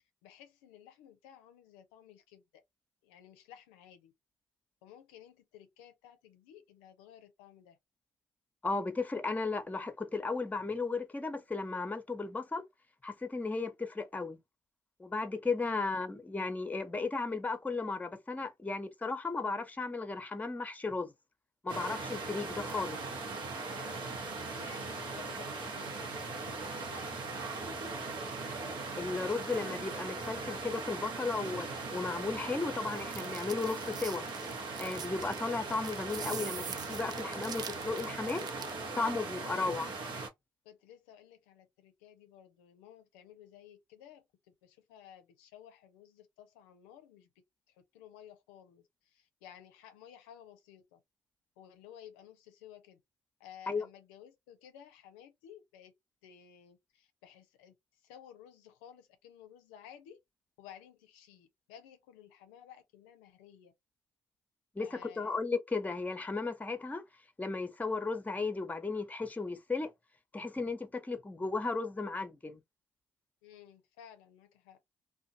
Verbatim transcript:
باحس إن اللحم بتاعه عامل زي طعم الكبدة، يعني مش لحم عادي، فممكن أنتِ التركاية بتاعتِك دي اللي هتغيّر الطعم ده. آه، بتفرق أنا ل لاح كنت الأول باعمله غير كده، بس لمّا عملته بالبصل حسيت إن هي بتفرق أوي، وبعد كده يعني آآ بقيت أعمل بقى كل مرّة، بس أنا يعني بصراحة ما باعرفش أعمل غير حمام محشي رُز، ما باعرفش الفريك ده خالص. الرز لمّا بيبقى متفلفل كده في البصلة و ومعمول حلو، طبعًا إحنا بنعمله نُص سِوَى، آآ بيبقى طالع طعمه جميل أوي لمّا تحشيه بقى في الحمام وتسلقي الحمام، طعمه بيبقى روعة. كنت لسه هاقول لِك على التركاية دي برضه، ماما بتعمله زيِّك كده، كنت باشوفها بتشوّح الرز في طاسة على النار، مش بتحط له مَيّة خالص، يعني ح مَيّة حاجة بسيطة، واللي هو يبقى نُص سِوَى كده. آآ أيوه. أمّا اتجوزت وكده حماتي بقت باحس تسوي الرز خالص أكنه رز عادي، وبعدين تحشيه، باجي آكل الحمامة بقى أكنها مهرية. لسه كنت آآ هاقول لِك كده، هي الحمامة ساعتها لمّا يتسوى الرز عادي وبعدين يتحشي ويتسلق، تحسي إن أنتِ بتاكلي ك جواها رز معجِّن. إمم، فعلًا معاكِ حق.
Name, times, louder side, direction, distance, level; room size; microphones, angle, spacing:
voice 1, 0.2-2.4 3.0-4.1 4.8-7.8 23.7-28.0 40.6-47.3 47.7-51.0 51.6-53.0 53.4-55.9 56.2-57.7 58.0-60.2 60.6-63.7 64.8-65.4 73.4-74.8, left 10 dB, 90° left, 0.5 m, -55 dB
voice 2, 8.6-12.6 13.0-14.4 15.0-21.1 21.6-23.0 29.0-34.3 34.8-38.5 39.0-39.9 53.7-53.9 64.7-67.0 67.4-69.9 70.3-72.6, left 3 dB, 20° left, 0.7 m, -35 dB
sound 1, 21.7-40.3, right 3 dB, 65° right, 0.9 m, -39 dB
sound 2, 32.9-38.8, right 8 dB, 50° right, 0.4 m, -44 dB
2.5 x 2.2 x 2.6 m
hypercardioid pair, 50°, 8 cm